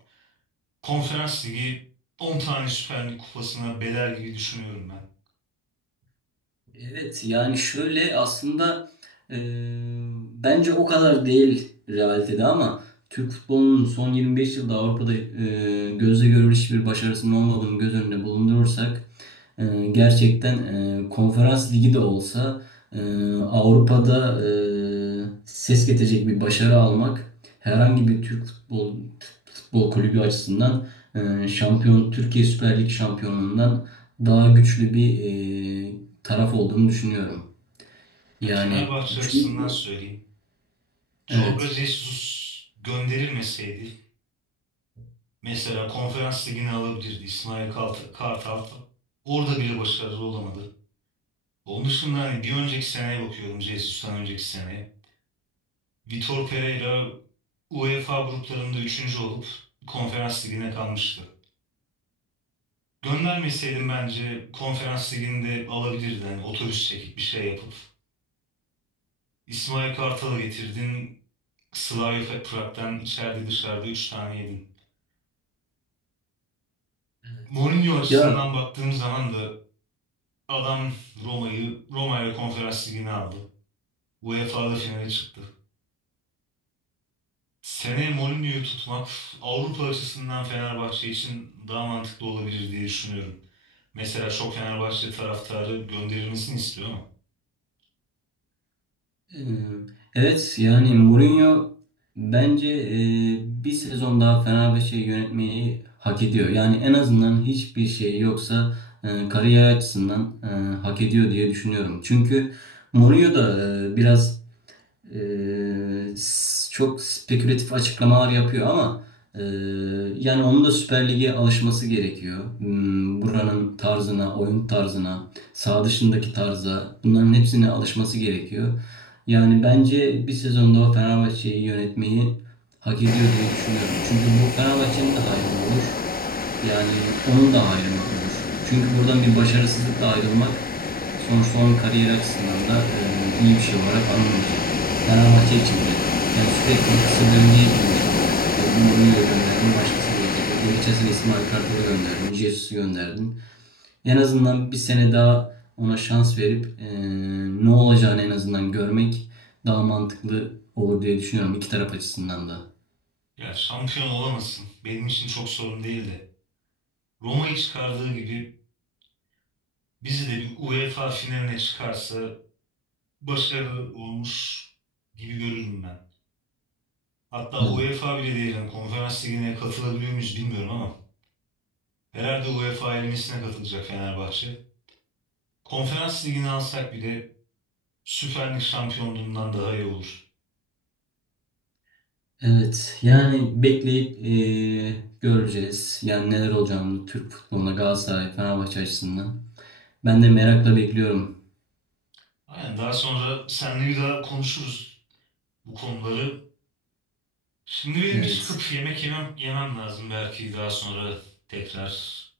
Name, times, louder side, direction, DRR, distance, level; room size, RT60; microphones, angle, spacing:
voice 1, 0.8-1.8 2.2-5.0 38.5-40.2 41.3-43.9 45.4-48.8 49.3-50.6 51.7-54.8 56.1-57.1 57.7-59.6 59.9-61.2 63.0-67.8 69.5-71.1 71.7-74.6 77.5-79.5 80.5-83.4 84.2-85.5 87.6-93.3 93.9-97.0 163.4-166.2 167.2-168.4 170.0-172.3 173.2-174.7 175.2-175.9 177.3-180.9 182.1-184.5 185.6-187.2 188.1-190.2 202.5-204.9 205.7-206.3 207.7-212.2, right 2 dB, 60° right, 0 dB, 4.3 m, -28 dB
voice 2, 6.7-8.8 9.3-27.2 27.6-37.4 38.4-38.9 39.3-39.7 41.3-41.7 77.2-77.4 78.1-78.4 99.3-99.9 100.1-101.6 102.2-114.3 115.0-119.0 119.3-132.4 132.8-135.9 136.6-144.7 145.0-153.5 154.0-155.5 155.8-160.5 160.8-162.6 177.6-177.8 192.4-201.3 208.1-208.5, right 1 dB, 20° right, 1 dB, 5.9 m, -20 dB
sound 1, 133.0-152.3, left 4 dB, 20° left, 0.9 m, -25 dB
13.0 x 12.0 x 2.3 m, 0.36 s
hypercardioid pair, 45°, 49 cm